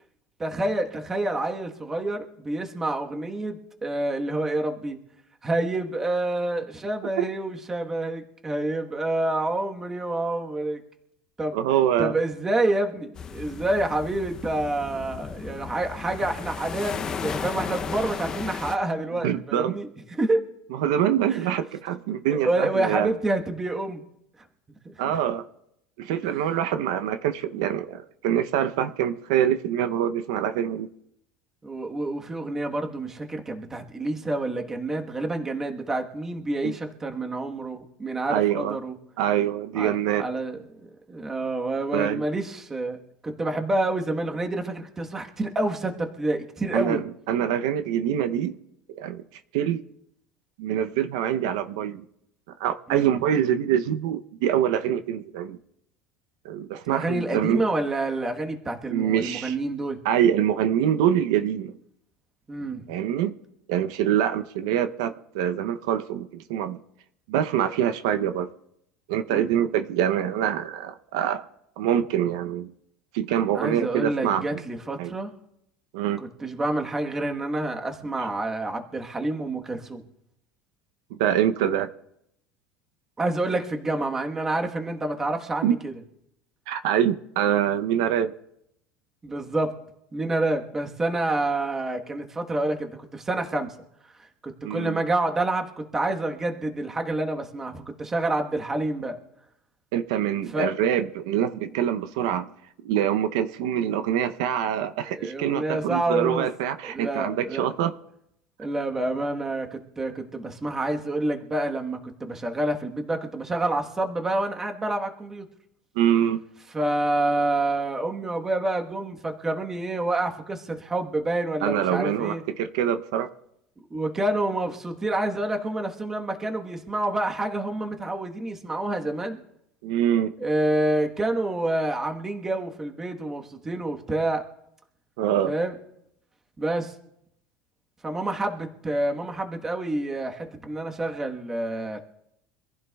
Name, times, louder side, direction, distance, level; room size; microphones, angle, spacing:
voice 1, 0.4-5.0 5.4-10.8 11.4-11.6 12.0-19.9 20.2-20.4 21.3-21.5 22.4-24.0 24.8-25.2 26.2-26.3 31.6-39.0 39.7-39.9 40.2-40.6 41.1-43.0 43.2-47.0 52.9-53.1 56.9-60.0 62.5-62.9 69.3-69.5 73.5-75.3 76.4-80.0 83.2-86.0 89.2-89.7 90.1-93.7 94.2-99.2 100.5-100.7 105.1-106.5 106.8-107.7 108.6-115.4 116.7-122.4 123.9-129.4 130.4-134.4 135.5-135.7 136.6-136.9 138.0-142.0, right 2 dB, 15° right, 1.2 m, -28 dB
voice 2, 11.5-12.2 19.2-19.8 20.8-23.1 25.0-25.4 26.0-30.9 36.6-36.7 38.3-38.8 39.2-40.3 41.9-42.2 46.7-48.6 48.9-49.2 49.5-49.8 50.6-52.0 52.6-55.6 56.4-57.6 58.9-59.6 60.0-61.8 62.9-63.3 63.7-66.8 67.3-68.5 69.1-71.4 71.8-72.7 73.1-74.6 75.0-75.1 75.9-76.2 81.1-81.9 85.6-85.8 86.7-88.3 94.6-95.0 99.9-102.5 102.8-107.9 116.0-116.4 121.6-123.3 129.8-130.3 135.2-135.5, right 10 dB, 80° right, 0.7 m, -25 dB
sound 1, 13.2-18.8, left 6 dB, 25° left, 0.6 m, -34 dB
25.5 x 15.0 x 2.3 m
cardioid pair, 150°, 3 cm